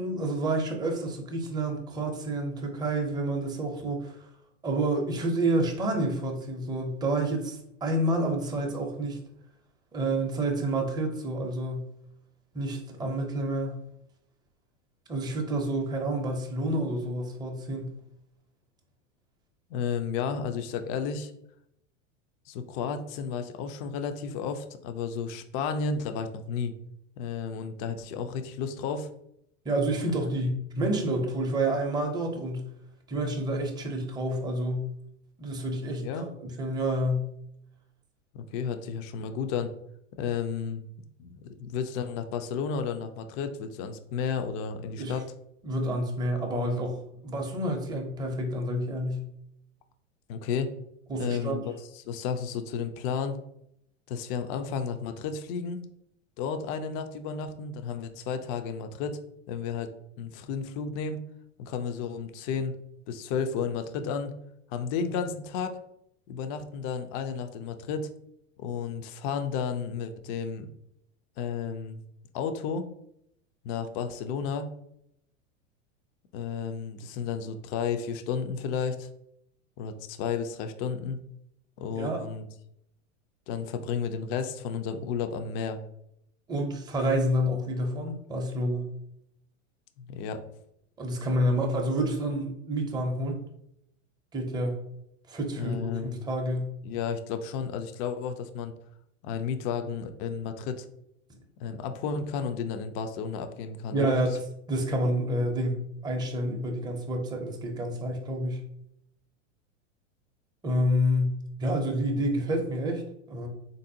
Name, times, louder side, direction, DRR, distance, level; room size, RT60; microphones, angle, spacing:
voice 1, 0.0-4.2 4.6-9.2 9.9-11.9 12.5-13.8 15.1-17.9 29.6-32.7 33.1-34.9 35.4-37.3 45.0-45.2 45.6-49.3 51.1-51.6 81.9-82.2 86.5-88.9 91.0-93.4 94.3-94.8 95.3-96.7 103.9-104.4 104.7-108.6 110.6-113.0 113.3-113.5, right 1 dB, 10° right, 2 dB, 0.5 m, -29 dB
voice 2, 19.7-21.3 22.5-26.7 27.2-29.1 36.0-36.3 38.3-39.7 40.2-40.8 41.2-45.2 50.3-50.7 51.2-53.4 54.1-55.8 56.4-59.2 59.5-59.9 60.2-61.2 61.6-62.8 63.1-64.3 64.7-65.8 66.3-68.1 68.6-70.7 71.4-72.0 72.3-72.9 73.6-74.7 76.3-79.1 79.8-81.2 81.8-82.4 83.5-85.8 90.0-90.4 95.6-96.3 96.8-98.7 99.2-100.9 101.6-104.2, left 6 dB, 40° left, 7 dB, 0.4 m, -32 dB
3.5 x 2.6 x 2.6 m, 0.76 s
hypercardioid pair, 105°, 39 cm